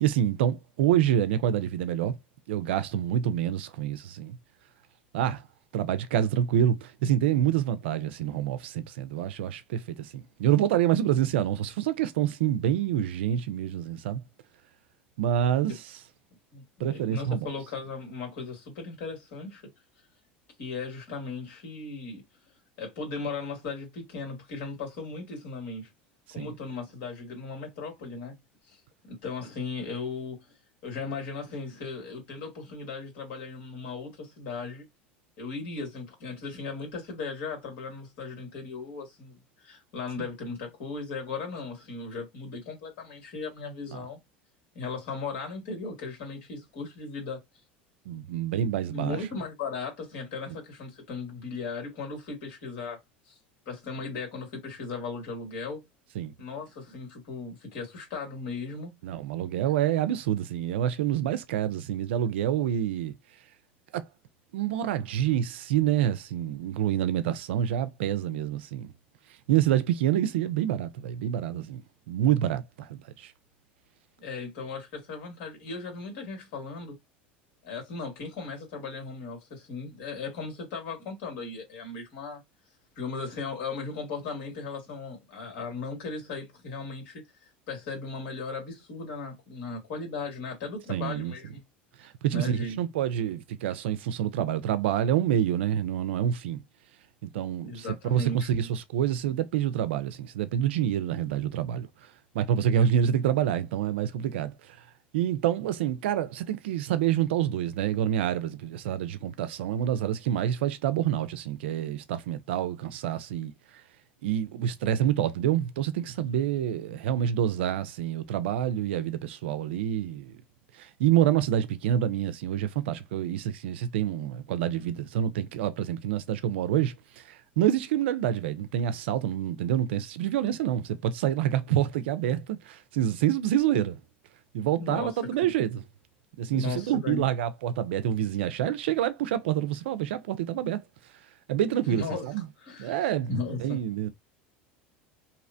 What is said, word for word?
E assim, então, hoje a minha qualidade de vida é melhor. Eu gasto muito menos com isso, assim. Ah, trabalho de casa tranquilo. E, assim, tem muitas vantagens, assim, no home office cem por cento. Eu acho, eu acho perfeito, assim. E eu não voltaria mais pro presencial, não. Só se fosse uma questão, assim, bem urgente mesmo, assim, sabe? Mas, preferência Você home falou, office. Casa, uma coisa super interessante, que é justamente é poder morar numa cidade pequena, porque já me passou muito isso na mente. Como eu Sim. tô numa cidade, numa metrópole, né? Então, assim, eu, eu já imagino assim, se eu, eu tendo a oportunidade de trabalhar em numa outra cidade, eu iria, assim, porque antes eu tinha muita essa ideia já, trabalhar numa cidade do interior, assim, lá não deve Sim. ter muita coisa, e agora não, assim, eu já mudei completamente a minha Ah, visão em relação a morar no interior, que é justamente isso, custo de vida bem mais muito baixo. mais barato, assim, até nessa questão do setor imobiliário. Quando eu fui pesquisar, pra você ter uma ideia, quando eu fui pesquisar valor de aluguel, Sim. nossa, assim, tipo, fiquei assustado mesmo. Não, o aluguel é absurdo, assim. Eu acho que é um dos mais caros, assim, mesmo de aluguel e a moradia em si, né, assim, incluindo alimentação, já pesa mesmo, assim. E na cidade pequena isso aí é bem barato, velho, bem barato, assim. Muito barato, na realidade. É, então eu acho que essa é a vantagem. E eu já vi muita gente falando, é assim, não, quem começa a trabalhar em home office, assim, é, é como você estava contando aí, é a mesma, digamos assim, é o, é o mesmo comportamento em relação a, a não querer sair, porque realmente percebe uma melhora absurda na, na qualidade, né, até do trabalho Sim, sim. mesmo, Porque, tipo né, assim, a gente de... não pode ficar só em função do trabalho. O trabalho é um meio, né? Não, não é um fim. Então, você, para você Exatamente. conseguir suas coisas, você depende do trabalho, assim. Você depende do dinheiro, na realidade, do trabalho. Mas para você ganhar o dinheiro, você tem que trabalhar. Então, é mais complicado. E, então, assim, cara, você tem que saber juntar os dois, né? Igual na minha área, por exemplo, essa área de computação é uma das áreas que mais vai te dar burnout, assim, que é estafo mental, cansaço e, e o estresse é muito alto, entendeu? Então, você tem que saber realmente dosar, assim, o trabalho e a vida pessoal ali. E morar numa cidade pequena, pra mim, assim, hoje é fantástico, porque isso, assim, você tem uma qualidade de vida. Você não tem, que- ó, por exemplo, aqui na cidade que eu moro hoje, não existe criminalidade, velho. Não tem assalto, não, entendeu? Não tem esse tipo de violência, não. Você pode sair, largar a porta aqui aberta, sem, sem, sem zoeira. E voltar, vai estar Nossa, do mesmo cara. jeito. Assim, se você Nossa, dormir, velho. largar a porta aberta e um vizinho achar, ele chega lá e puxa a porta pra você e fala, fechar a porta e tava aberta. É bem tranquilo, assim, sabe? Nossa, É nossa. bem.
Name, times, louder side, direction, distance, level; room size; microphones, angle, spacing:
voice 1, 0.0-2.2 2.5-4.4 5.1-5.4 5.7-14.2 15.2-15.7 16.8-17.5 26.4-26.5 43.9-44.0 48.1-49.2 56.2-56.3 59.0-63.1 63.9-64.0 64.5-68.9 69.5-71.8 72.1-73.3 90.9-91.3 92.0-96.6 97.2-101.9 102.3-104.8 105.1-113.5 114.2-120.3 120.8-134.0 134.5-135.8 136.4-140.8 141.5-142.4 142.8-144.1, right 10 dB, 80° right, 0.4 m, -27 dB
voice 2, 16.5-19.7 20.6-22.2 22.8-25.9 26.3-28.3 28.7-28.8 29.0-30.4 30.8-34.9 35.4-44.2 44.7-47.4 48.9-53.0 53.3-53.4 53.7-55.9 56.4-59.0 74.2-77.0 77.6-82.4 83.0-87.2 87.7-91.6 92.3-92.8 97.6-98.7 134.8-135.2 136.5-137.3 141.9-142.3 142.6-143.8, left 4 dB, 65° left, 1.7 m, -37 dB
2.8 x 2.1 x 2.6 m
hypercardioid pair, 95°, 6 cm